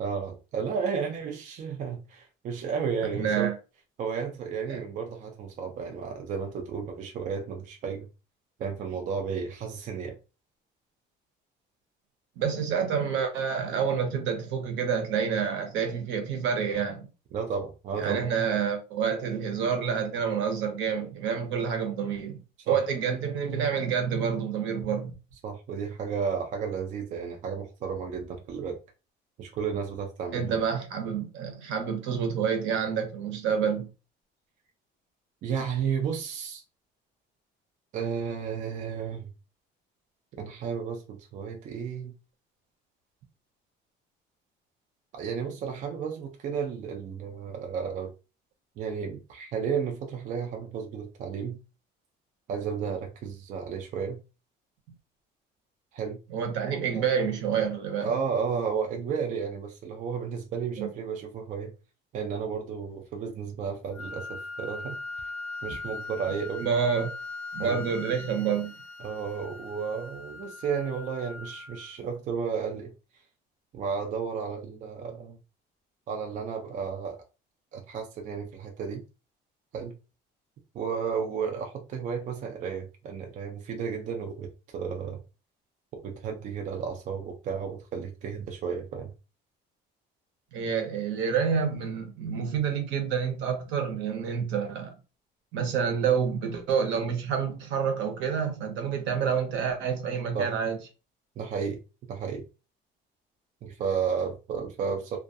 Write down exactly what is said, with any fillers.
اه لا يعني مش مش قوي يعني، بس هو احنا هوايات يعني برضه حياتهم صعبة يعني، مع- زي ما انت بتقول مفيش هوايات مفيش حاجة، فاهم؟ في الموضوع بيحسن يعني. بس ساعة ما أول ما تبدأ تفك كده هتلاقينا هتلاقي في في في فرق يعني. لا طبعا اه يعني طبعا. إحنا في وقت الهزار لا هتلاقينا بنهزر جامد، بنعمل كل حاجة بضمير. في وقت صح الجد بن- بنعمل جد برضه بضمير برضه. صح، ودي حاجة حاجة لذيذة يعني، حاجة محترمة جدا، خلي بالك مش كل الناس بتعرف أنت تعملها يعني. بقى حابب حابب تظبط هواية إيه عندك في المستقبل؟ يعني بص، آه أنا حابب أظبط هواية إيه. يعني بص أنا حابب أظبط كده ال ال آه، يعني حاليا الفترة الحالية حابب أظبط التعليم، عايز أبدأ أركز عليه شوية. حلو. هو التعليم إجباري مش هواية، خلي بالك. اه اه هو اجباري يعني، بس اللي هو بالنسبه لي مش عارف ليه بشوفه هوايه، لان انا برضو في بيزنس بقى، فللاسف آه، مش مجبر عليه قوي. ما برضه فاهم. رخم برضه. آه و- وبس يعني والله يعني مش مش اكتر ولا اقل يعني. وادور على ال- على اللي انا ابقى اتحسن يعني في الحته دي. حلو. و- واحط هوايه مثلا قرايه، لان القرايه مفيده جدا، وبت وبتهدي كده الاعصاب وبتاع، وبتخليك تهدى شويه، فاهم؟ هي القراية من مفيدة ليك جدا أنت أكتر، لأن أنت مثلا لو بتقعد لو مش حابب تتحرك أو كده فأنت ممكن تعملها وأنت قاعد في أي مكان صح. عادي. ده حقيقي ده حقيقي. ف... ف... فبص-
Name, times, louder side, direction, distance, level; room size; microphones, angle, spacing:
voice 1, 0.0-3.5 4.0-8.1 8.6-10.2 17.3-18.3 22.7-22.8 25.4-28.8 29.4-30.7 35.4-36.6 37.9-39.3 40.4-42.1 45.1-48.1 48.8-51.6 52.5-54.2 55.9-56.2 58.0-61.7 62.1-65.0 65.6-66.7 67.6-67.8 69.0-72.9 73.7-75.4 76.1-77.2 77.7-79.0 79.7-80.0 80.7-85.2 85.9-89.1 100.3-100.5 101.4-101.8 102.1-102.4 103.6-105.2, right 6 dB, 40° right, 0.4 m, -33 dB
voice 2, 3.0-3.5 4.7-4.8 12.4-17.1 18.0-22.4 22.7-25.1 30.3-33.9 56.3-58.1 60.8-60.9 66.6-67.1 67.5-68.7 90.5-94.9 95.5-100.8, right 7 dB, 75° right, 0.8 m, -28 dB
Wind instrument woodwind instrument, 63.9-71.9, left 3 dB, 85° left, 0.6 m, -40 dB
2.3 x 2.2 x 2.6 m
cardioid pair, 175°, 20 cm